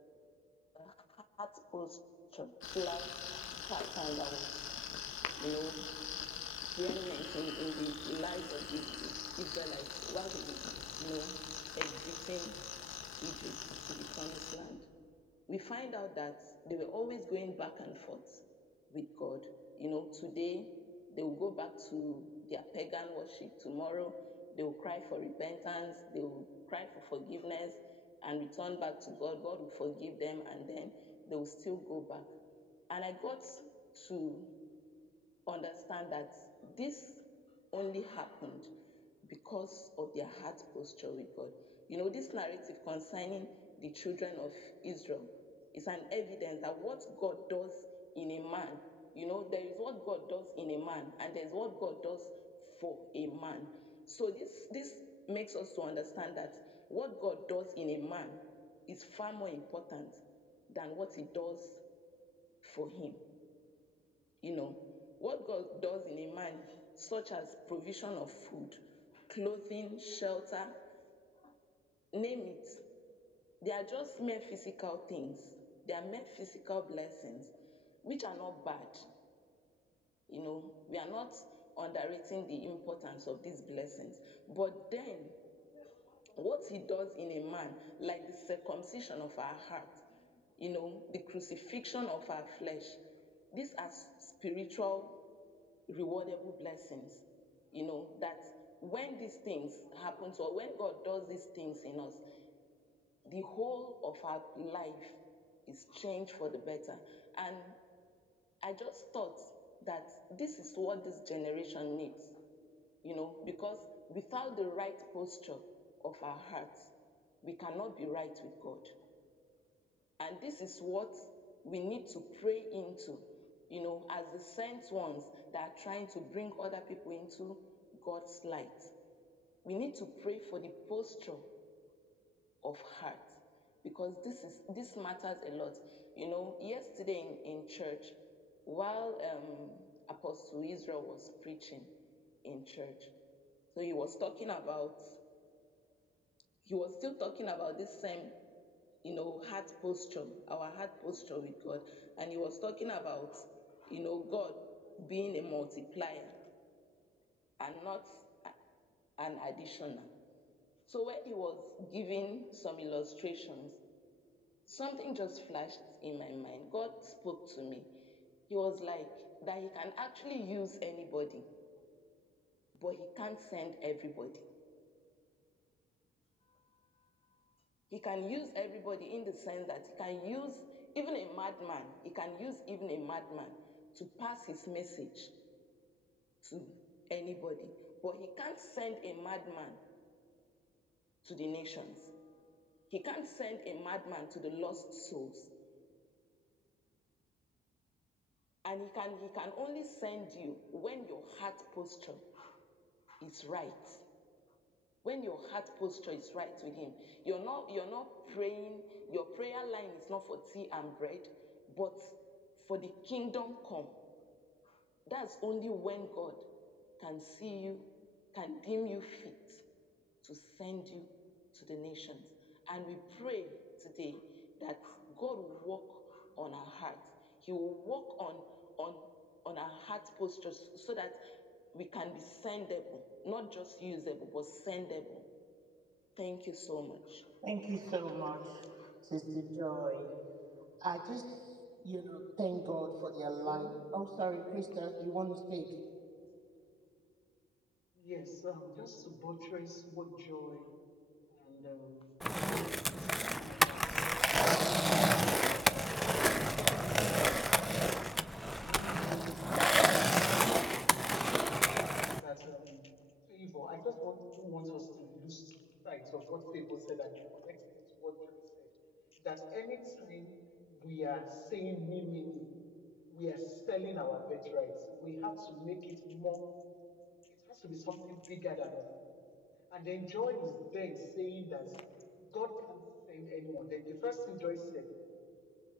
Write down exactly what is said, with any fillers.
heart posture, plus kind of, you know, really mentioned in the lives of the Israelites while they were, you know, exiting Egypt to the promised land. We find out that they were always going back and forth with God. You know, today they will go back to their pagan worship. Tomorrow they will cry for repentance, they will cry for forgiveness and return back to God. God will forgive them and then they will still go back. And I got to understand that this only happened because of their heart posture with God. You know, this narrative concerning the children of Israel is an evidence that what God does in a man, you know, there is what God does in a man and there's what God does for a man. So this, this makes us to understand that what God does in a man is far more important than what he does for him. You know, what God does in a man, such as provision of food, clothing, shelter, name it, they are just mere physical things. They are mere physical blessings, which are not bad. You know, we are not underrating the importance of these blessings. But then, what he does in a man, like the circumcision of our heart, you know, the crucifixion of our flesh, these are spiritual, rewardable blessings. You know, that when these things happen, or when God does these things in us, the whole of our life is changed for the better. And I just thought that this is what this generation needs, you know, because without the right posture of our hearts, we cannot be right with God. And this is what we need to pray into, you know, as the sent ones that are trying to bring other people into God's light. We need to pray for the posture of heart, because this is this matters a lot. You know, yesterday in, in church, while um, Apostle Israel was preaching in church, so he was talking about, he was still talking about this same, you know, heart posture, our heart posture with God, and he was talking about, you know, God being a multiplier and not an additioner. So when he was giving some illustrations, something just flashed in my mind. God spoke to me. He was like, that he can actually use anybody, but he can't send everybody. He can use everybody in the sense that he can use even a madman, he can use even a madman to pass his message to anybody, but he can't send a madman to the nations. He can't send a madman to the lost souls. And he can, he can only send you when your heart posture is right. When your heart posture is right with him. You're not, you're not praying, your prayer line is not for tea and bread, but for the kingdom come. That's only when God can see you, can deem you fit to send you to the nations. And we pray today that God will work on our hearts. He will work on, on, on our heart postures so that we can be sendable, not just usable, but sendable. Thank you so much. Thank you so much, Sister Joy. I just, you know, thank God for their life. Oh, sorry, Krista, you want to speak? Yes, um, just to buttress what Joy and um, that um, favor. I just want, want us to lose sight of what Favor said and connect it to what Joy said. That anytime we are saying me, me, me, we are selling our birthrights. We have to make it more. It has to be something bigger than us. And then Joy is then saying that God can't send anyone. Then the first thing Joy said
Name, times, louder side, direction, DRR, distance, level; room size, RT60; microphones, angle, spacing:
voice 1, 1.4-2.0 2.3-3.1 3.7-4.6 5.4-5.9 6.7-10.6 11.0-11.4 11.7-12.6 13.2-14.9 15.5-16.3 16.6-18.4 18.9-19.5 19.8-20.7 21.1-24.1 24.5-27.7 28.2-30.9 31.3-32.2 32.9-33.7 33.9-34.5 35.5-36.3 36.6-37.1 37.7-38.9 39.3-43.5 43.8-45.3 45.7-47.8 48.1-48.8 49.1-52.3 52.6-53.7 54.1-55.0 55.3-56.6 56.9-58.4 58.9-60.1 60.7-61.7 62.6-63.2 64.4-64.8 65.2-68.7 69.1-71.0 71.4-71.5 72.1-72.8 73.6-75.5 75.9-77.5 78.0-79.1 80.3-81.4 81.8-85.3 85.7-90.3 90.6-93.0 93.5-95.1 95.9-97.2 97.7-98.4 98.8-102.4 103.2-105.1 105.7-107.7 108.6-109.4 109.9-112.2 113.0-115.6 116.0-116.7 117.4-118.9 120.2-121.2 121.6-123.2 123.7-127.6 128.0-128.7 129.6-131.4 132.6-133.2 133.8-138.1 138.7-141.9 142.4-143.1 143.8-144.9 146.7-148.3 149.0-153.5 153.8-154.6 155.0-156.4 157.6-158.2 158.4-158.6 159.2-160.1 160.9-163.7 164.7-167.8 168.5-171.5 172.8-174.3 177.9-180.6 180.9-183.5 183.9-185.3 186.4-186.7 187.1-187.7 188.0-189.8 191.2-192.1 192.9-195.5 198.6-202.6 203.1-204.0 205.0-211.3 211.7-212.1 212.7-213.9 214.6-214.8 215.1-216.4 217.0-217.8 218.3-219.6 220.2-221.1 221.5-222.2 222.7-224.2 224.6-227.0 227.4-228.4 228.8-229.0 229.4-231.4 231.7-235.2 236.2-237.3 238.8-238.9 253.9-254.1 277.9-278.0, left 3 dB, 30° left, 9 dB, 1.5 m, -42 dB
Earthenware vessel placed in a spring, 2.6-14.6, left 8 dB, 85° left, 1.6 m, -44 dB
voice 2, 237.4-240.1 240.8-245.8, right 3 dB, 40° right, -11 dB, 6.6 m, -39 dB
voice 3, 241.0-241.4 243.4-243.8 244.5-244.6 248.0-250.7 251.3-252.1 252.4-253.1 253.4-254.0 254.5-255.9 256.3-257.8 258.5-260.7 261.9-262.9 263.3-265.5 265.8-268.7 269.2-270.3 270.7-272.4 273.1-276.4 277.5-278.8 279.7-281.8 282.3-282.8 283.1-284.9, left 4 dB, 55° left, 4 dB, 3.4 m, -43 dB
Skateboard, 252.2-262.2, equal, ahead, 0.5 m, -31 dB
27.0 x 24.0 x 4.3 m, 2.4 s
cardioid pair, 90°, 20 cm